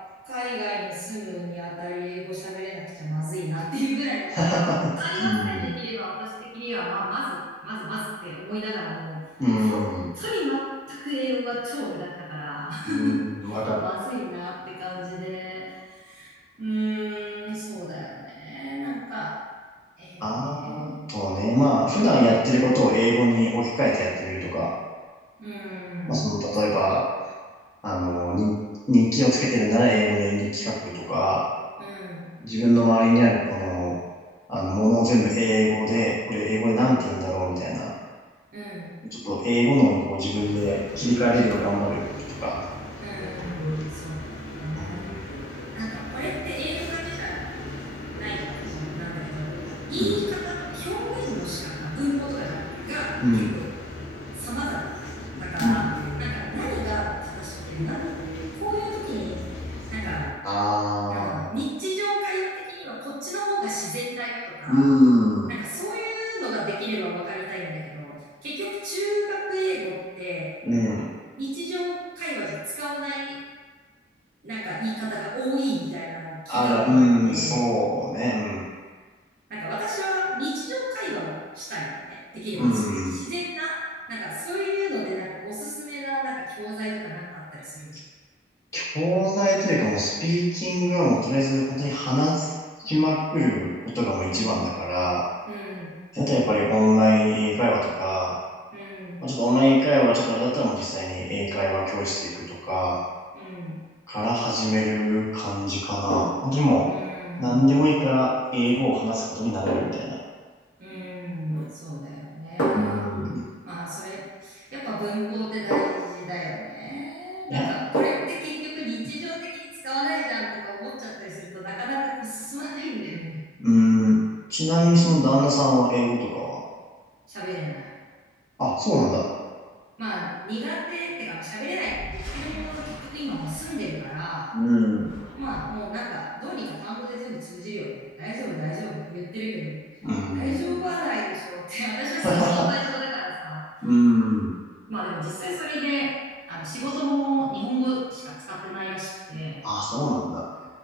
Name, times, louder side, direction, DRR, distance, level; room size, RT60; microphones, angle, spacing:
voice 1, 0.2-9.2 9.6-9.8 10.1-19.3 20.0-21.1 25.4-26.4 31.8-32.3 36.8-37.0 38.5-39.0 43.0-45.1 45.7-47.4 48.1-53.7 54.4-55.0 55.4-55.9 56.2-58.1 58.5-59.4 59.9-60.3 61.1-64.8 65.5-70.5 71.4-73.4 74.4-77.7 79.5-83.8 84.1-88.0 94.3-94.7 95.5-96.0 98.7-99.2 103.3-103.8 106.9-107.6 110.8-113.1 113.6-123.5 127.3-127.9 130.0-134.5 135.3-139.8 140.3-143.6 144.9-146.1 146.5-149.6, equal, 55° right, -8 dB, 0.5 m, -31 dB
voice 2, 4.3-4.9 5.2-5.7 9.4-10.1 12.9-13.9 20.2-24.7 26.1-27.0 27.8-28.5 28.9-31.4 32.4-33.9 34.5-37.9 39.2-42.0 42.4-42.6 44.7-45.2 49.9-50.2 53.2-53.5 55.6-55.8 60.4-61.5 64.7-65.5 70.6-71.1 76.5-78.6 82.6-83.2 88.7-92.5 92.8-95.2 96.1-98.4 99.2-103.0 104.1-106.9 107.4-110.2 112.7-113.5 117.5-117.8 123.6-124.2 124.5-126.6 128.6-129.3 134.5-135.1 140.0-140.8 142.2-142.7 143.8-144.5 149.6-150.4, equal, 20° left, -8 dB, 0.6 m, -22 dB
sound 1, 40.3-60.3, left 1 dB, 90° left, 0.4 m, -36 dB
sound 2, 104.5-104.9 106.1-106.5 108.6-108.8 109.7-110.1 111.5-111.8 112.6-113.0 114.7-114.8 115.7-116.2 117.9-118.4 118.8-118.9, right 1 dB, 75° left, 0.8 m, -27 dB
sound 3, 131.8-134.4 134.8-136.0, equal, 50° left, 1.1 m, -40 dB
2.3 x 2.2 x 2.3 m, 1.4 s
head